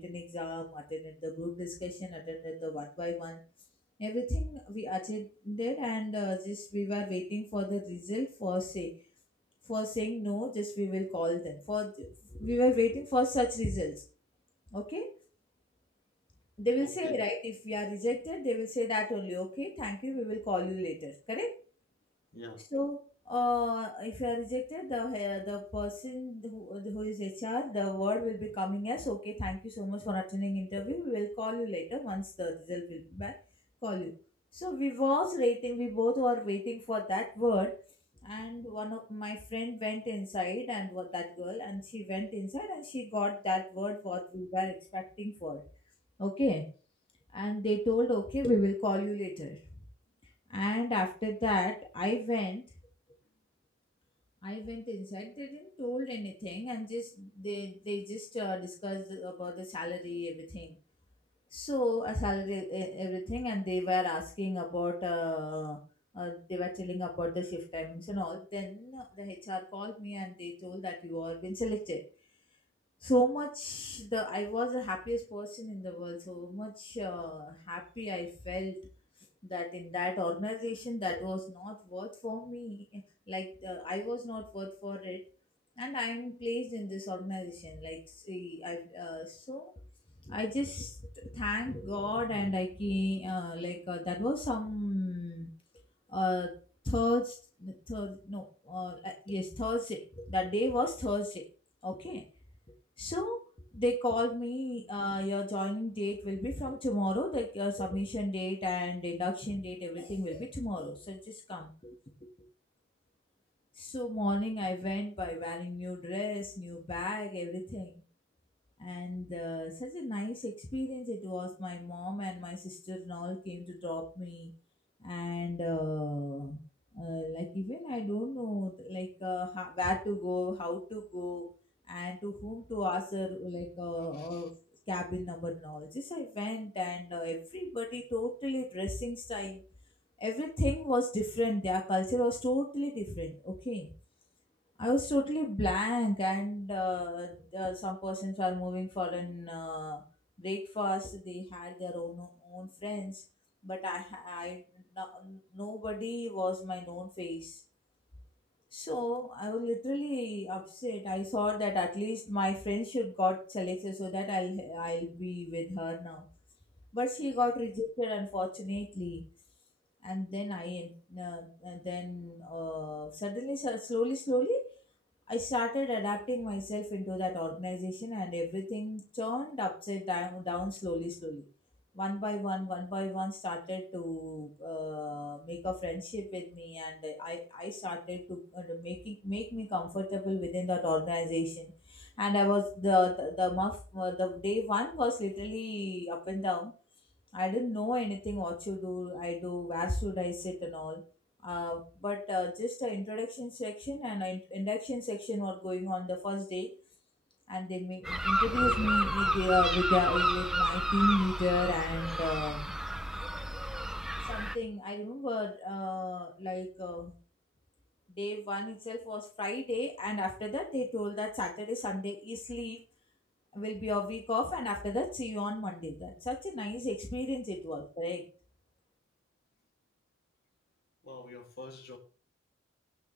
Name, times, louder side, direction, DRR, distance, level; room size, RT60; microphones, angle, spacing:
voice 1, 0.0-3.4 4.0-8.9 9.7-12.1 12.4-13.9 14.7-15.1 16.6-21.5 22.7-23.0 23.2-33.3 33.8-34.1 34.5-37.7 38.2-45.6 46.2-46.6 47.3-49.6 50.5-52.6 54.4-60.8 61.5-65.8 66.1-72.0 73.0-78.8 79.4-83.0 83.3-85.2 85.8-89.7 90.3-91.0 91.2-95.5 96.1-96.5 96.8-101.4 101.8-102.2 103.0-103.4 103.7-111.9 113.8-118.0 118.8-124.5 125.0-126.6 126.9-131.5 131.9-134.5 134.9-139.6 140.2-143.9 144.8-150.0 150.4-153.2 153.6-157.6 158.7-166.2 166.9-169.2 170.0-174.7 175.3-181.4 181.9-196.7 197.3-201.0 201.4-206.7 207.5-212.7 214.2-217.1 218.1-222.8 223.5-228.2, left 1 dB, 30° left, 2 dB, 1.5 m, -34 dB
voice 2, 16.8-17.2 22.3-22.6 104.8-105.0 134.1-134.4 231.0-232.0, left 3 dB, 55° left, 4 dB, 2.4 m, -46 dB
sound 1, 208.0-214.6, equal, 5° right, 0.5 m, -31 dB
18.5 x 6.5 x 3.2 m, 0.37 s
head